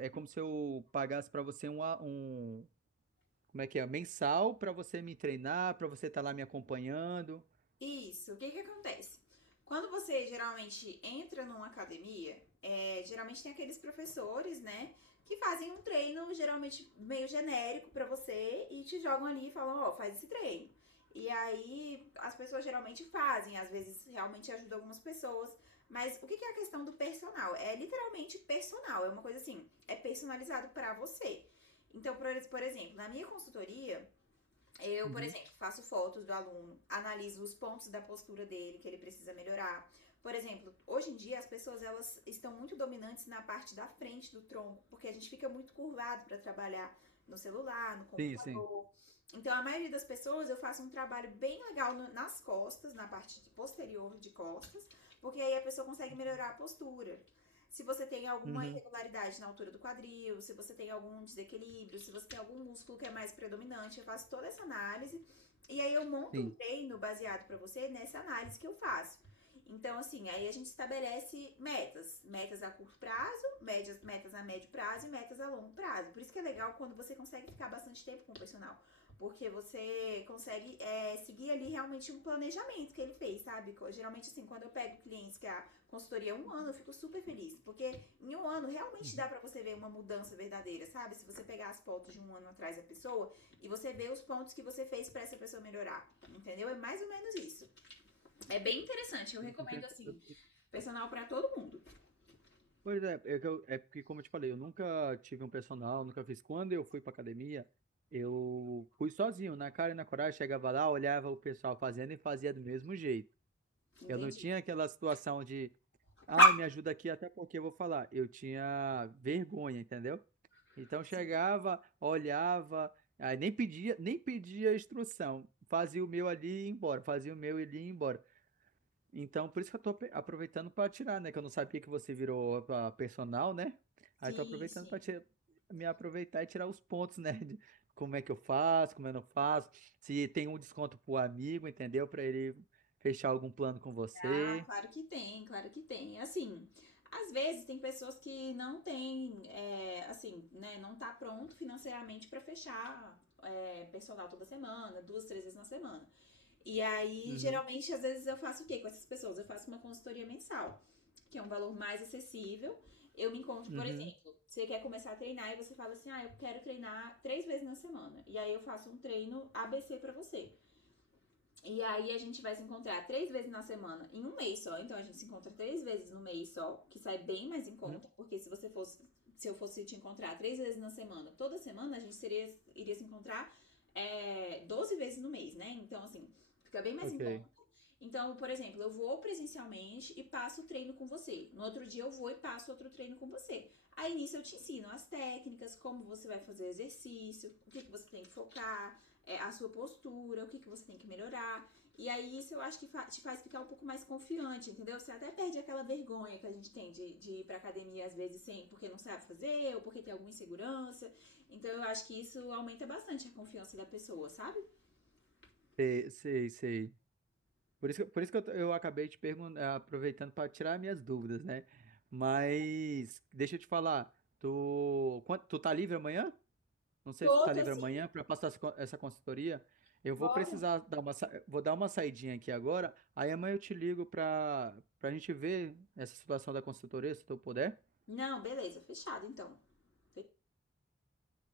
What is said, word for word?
É como se eu pagasse pra você um, a- um, como é que é? Mensal pra você me treinar, pra você estar lá me acompanhando. Isso, o que que acontece? Quando você geralmente entra numa academia, é, geralmente tem aqueles professores, né, que fazem um treino geralmente meio genérico pra você e te jogam ali e falam, ó, faz esse treino. E aí as pessoas geralmente fazem, às vezes realmente ajuda algumas pessoas, mas o que que é a questão do personal? É literalmente personal, é uma coisa assim, é personalizado pra você. Então, por, por exemplo, na minha consultoria, eu, por Uhum. exemplo, faço fotos do aluno, analiso os pontos da postura dele que ele precisa melhorar. Por exemplo, hoje em dia as pessoas elas estão muito dominantes na parte da frente do tronco, porque a gente fica muito curvado para trabalhar no celular, no Sim, sim. computador. Então, a maioria das pessoas eu faço um trabalho bem legal no- nas costas, na parte de- posterior de costas, porque aí a pessoa consegue melhorar a postura. Se você tem alguma Uhum. irregularidade na altura do quadril, se você tem algum desequilíbrio, se você tem algum músculo que é mais predominante, eu faço toda essa análise e aí eu monto um Sim. treino baseado para você nessa análise que eu faço. Então, assim, aí a gente estabelece metas, metas a curto prazo, médias, metas a médio prazo e metas a longo prazo. Por isso que é legal quando você consegue ficar bastante tempo com o personal, porque você consegue é, seguir ali realmente um planejamento que ele fez, sabe? Geralmente, assim, quando eu pego clientes que a consultoria é um ano, eu fico super feliz, porque em um ano realmente dá Uhum. pra você ver uma mudança verdadeira, sabe? Se você pegar as fotos de um ano atrás da pessoa e você ver os pontos que você fez pra essa pessoa melhorar, entendeu? É mais ou menos isso. É bem interessante, eu recomendo, assim, personal pra todo mundo. Pois é, é, que eu- é porque, como eu te falei, eu nunca tive um personal, nunca fiz. Quando eu fui pra academia, eu fui sozinho, na cara e na coragem, chegava lá, olhava o pessoal fazendo e fazia do mesmo jeito. Eu não Entendi. tinha aquela situação de, ai, me ajuda aqui, até porque eu vou falar, eu tinha vergonha, entendeu? Então Sim. chegava, olhava, aí nem pedia, nem pedia instrução, fazia o meu ali e ia embora, fazia o meu ali e ia embora. Então, por isso que eu tô pe- aproveitando para tirar, né? Que eu não sabia que você virou a personal, né? Aí tô Sim, aproveitando para sim. me aproveitar e tirar os pontos, né? de como é que eu faço, como eu não faço, se tem um desconto pro amigo, entendeu? Para ele fechar algum plano com Ah, você. claro que tem, claro que tem. Assim, às vezes tem pessoas que não têm, é, assim, né, não tá pronto financeiramente pra fechar é, personal toda semana, duas, três vezes na semana. E aí, Uhum, geralmente, às vezes eu faço o quê com essas pessoas? Eu faço uma consultoria mensal, que é um valor mais acessível. Eu me encontro, por uhum, exemplo, você quer começar a treinar e você fala assim, ah, eu quero treinar três vezes na semana. E aí eu faço um treino A B C pra você. E aí a gente vai se encontrar três vezes na semana em um mês só. Então a gente se encontra três vezes no mês só, que sai bem mais em uhum, conta, porque se você fosse, se eu fosse te encontrar três vezes na semana, toda semana a gente seria, iria se encontrar é, doze vezes no mês, né? Então, assim, fica bem mais em conta. ok. Então, por exemplo, eu vou presencialmente e passo o treino com você. No outro dia eu vou e passo outro treino com você. Aí nisso eu te ensino as técnicas, como você vai fazer o exercício, o que, que você tem que focar, é, a sua postura, o que, que você tem que melhorar. E aí isso eu acho que fa- te faz ficar um pouco mais confiante, entendeu? Você até perde aquela vergonha que a gente tem de, de ir pra academia às vezes sem, porque não sabe fazer ou porque tem alguma insegurança. Então eu acho que isso aumenta bastante a confiança da pessoa, sabe? Sei, sei, sei. Por isso, que- por isso que eu, tô- eu acabei te perguntando, aproveitando para tirar minhas dúvidas, né? Mas deixa eu te falar, tu, quan- tu tá livre amanhã? Não sei se tu tá Tô, tô livre sim. amanhã para passar essa co- essa consultoria. Eu vou Bora. precisar dar uma, sa- vou dar uma saidinha aqui agora. Aí amanhã eu te ligo para para a gente ver essa situação da consultoria, se tu puder. Não, beleza, fechado então.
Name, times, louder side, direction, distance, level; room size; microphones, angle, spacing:
voice 1, 0.0-2.7 3.5-7.4 35.0-35.3 48.2-48.6 58.4-58.8 66.3-66.5 89.0-89.1 99.4-99.8 102.9-107.6 108.1-113.2 114.1-115.7 116.3-116.5 117.0-120.2 120.8-122.9 123.2-128.2 129.1-133.7 134.2-135.2 135.7-142.6 143.0-144.7 157.3-157.6 163.7-164.1 177.8-178.0 187.0-187.4 215.8-216.9 217.8-221.8 222.1-224.1 224.4-226.3 227.1-229.6 230.0-237.7, right 5 dB, 40° right, 0.3 m, -37 dB
voice 2, 7.8-9.4 9.7-34.1 34.8-57.2 57.7-98.0 98.4-102.0 102.3-102.4 114.0-114.4 116.4-116.6 120.7-120.9 121.2-121.3 134.2-135.0 144.1-160.8 161.3-170.6 171.6-186.3 186.7-187.4 188.0-201.7 202.0-214.7 227.2-227.8 230.2-230.6 238.1-239.6 240.2-240.3, left 2 dB, 65° left, 2.9 m, -41 dB
9.3 x 3.8 x 6.6 m
head